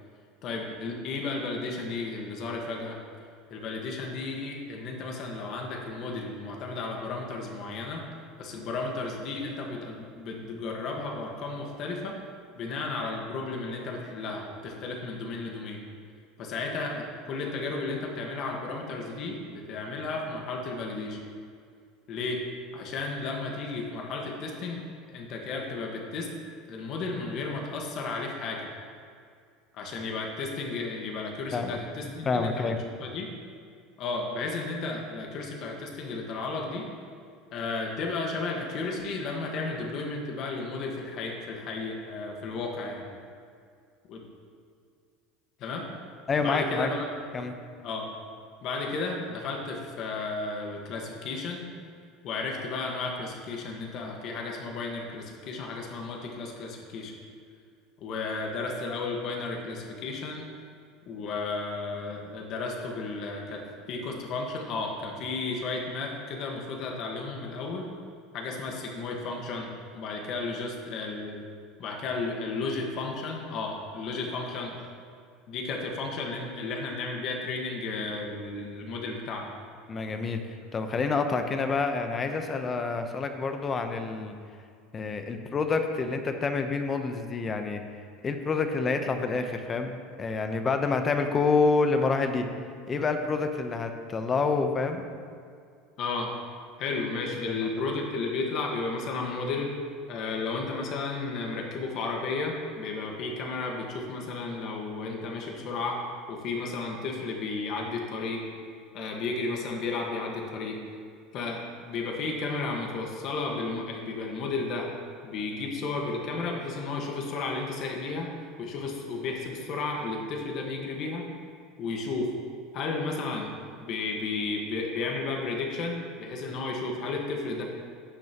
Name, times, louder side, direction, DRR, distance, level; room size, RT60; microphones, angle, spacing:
voice 1, 0.4-3.0 3.5-8.1 8.4-12.2 12.6-15.8 16.4-21.2 22.1-22.4 22.7-24.8 25.1-26.3 26.7-28.7 29.7-32.7 33.0-33.3 34.0-36.9 37.5-43.1 44.1-44.2 45.6-45.9 46.4-47.1 47.8-48.1 48.6-51.7 52.2-57.1 58.0-60.5 61.1-67.9 68.3-71.4 71.8-74.8 75.5-79.5 96.0-96.3 96.8-99.8 100.1-108.5 108.9-110.8 111.3-114.9 115.2-118.3 118.6-121.3 121.8-122.3 122.7-123.5 123.8-127.6, left 3 dB, 50° left, 1 dB, 1.5 m, -33 dB
voice 2, 32.0-32.8 46.3-46.9 47.3-47.5 79.9-84.3 84.9-87.8 88.2-92.5 92.9-95.0 97.5-97.6, left 4 dB, 25° left, 6 dB, 0.8 m, -28 dB
16.0 x 6.2 x 3.0 m, 2.2 s
supercardioid pair, 130°, 0 cm